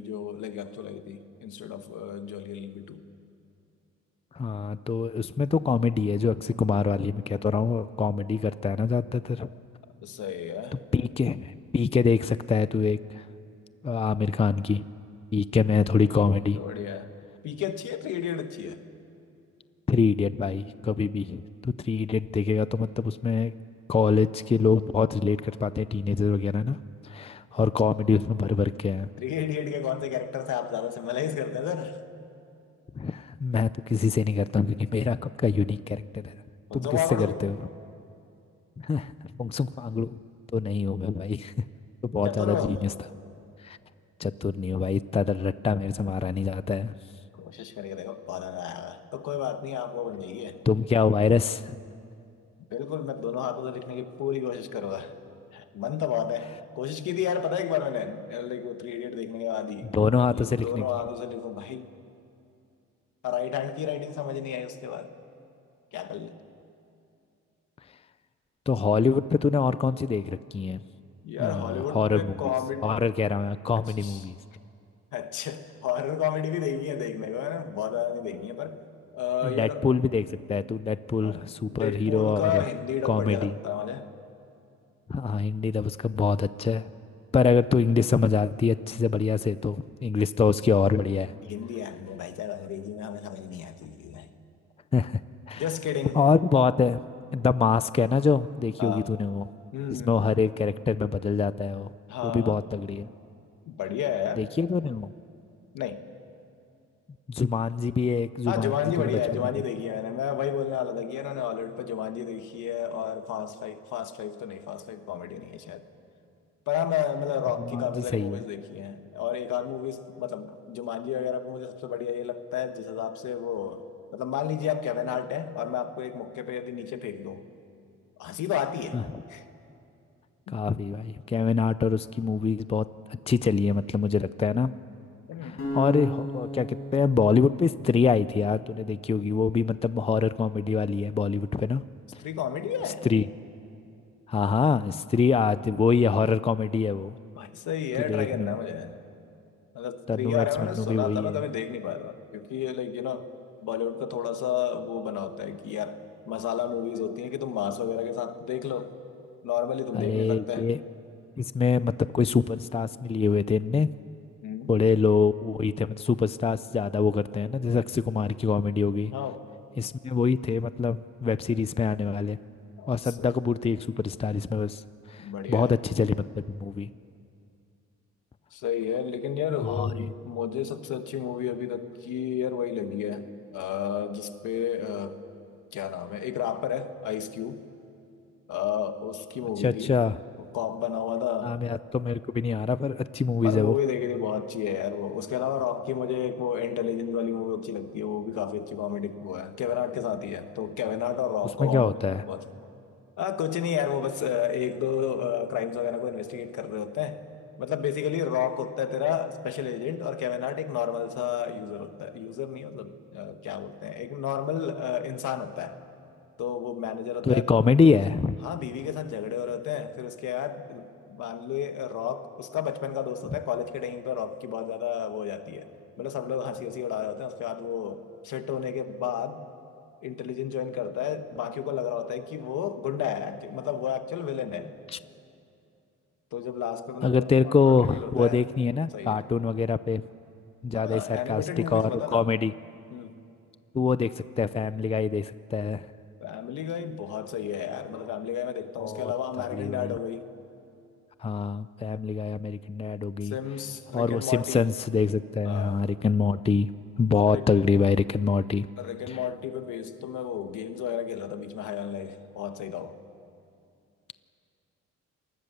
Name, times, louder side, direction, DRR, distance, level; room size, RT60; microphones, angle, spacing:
voice 1, 0.0-3.0 10.0-10.8 15.5-15.7 16.1-16.2 16.5-17.1 17.4-18.8 29.2-32.0 36.7-37.4 42.2-42.8 47.4-50.6 52.7-55.1 55.5-56.5 56.8-59.9 60.3-61.9 63.2-65.1 65.9-66.3 71.2-72.9 74.0-74.2 75.1-78.8 79.1-79.8 81.2-84.1 91.5-94.3 95.6-96.2 98.8-99.1 99.7-100.1 102.1-102.6 103.7-104.5 105.7-106.0 108.5-115.8 116.7-123.8 124.1-127.4 128.2-129.0 129.3-129.4 130.5-130.6 135.3-135.6 142.2-143.1 147.3-149.0 149.7-153.3 153.6-156.0 156.3-158.9 159.4-160.7 164.4-164.7 169.1-169.4 172.8-173.3 175.2-175.7 178.5-185.2 185.7-187.6 188.5-189.9 190.5-191.6 193.4-202.4 203.2-207.3 207.6-215.8 216.4-217.4 218.4-225.7 226.0-229.5 230.0-234.7 236.3-238.4 238.9-239.2 240.7-242.3 242.9-243.1 246.2-250.3 253.3-254.7 255.4-255.8 257.3-257.5 258.8-263.0, left 10 dB, 80° left, 10 dB, 1.3 m, -31 dB
voice 2, 4.3-9.5 10.9-13.3 13.8-14.8 15.3-16.6 19.9-23.5 23.9-26.8 27.0-29.1 32.9-36.3 36.7-37.6 38.8-39.1 39.4-40.1 40.5-41.7 42.0-42.9 43.6-43.8 44.2-46.9 50.7-51.8 59.9-60.8 68.7-70.8 71.4-72.5 72.8-74.4 79.4-82.6 83.0-83.5 85.1-86.9 87.3-91.3 94.9-95.2 95.5-95.6 96.1-97.0 97.3-99.5 99.9-101.9 102.2-103.1 104.4-105.1 107.3-108.7 109.0-109.2 117.7-118.4 128.9-129.0 130.5-134.7 135.4-141.8 143.0-143.2 144.3-147.2 148.1-148.5 150.1-151.4 159.9-160.8 161.4-163.9 164.7-169.1 169.8-172.4 172.9-174.8 175.1-176.2 176.5-176.9 179.6-179.9 189.6-190.2 191.4-193.8 201.6-202.2 217.2-218.4 234.9-235.0 237.0-240.0 240.6-242.5 243.7-245.8 248.8-249.1 249.5-249.9 251.2-253.4 253.9-256.7 257.0-258.7 259.1-259.2, left 5 dB, 20° left, 16 dB, 0.5 m, -25 dB
sound 1, 135.6-138.7, equal, 45° left, 6.3 m, -35 dB
26.5 x 20.0 x 6.8 m, 2.5 s
cardioid pair, 90°, 30 cm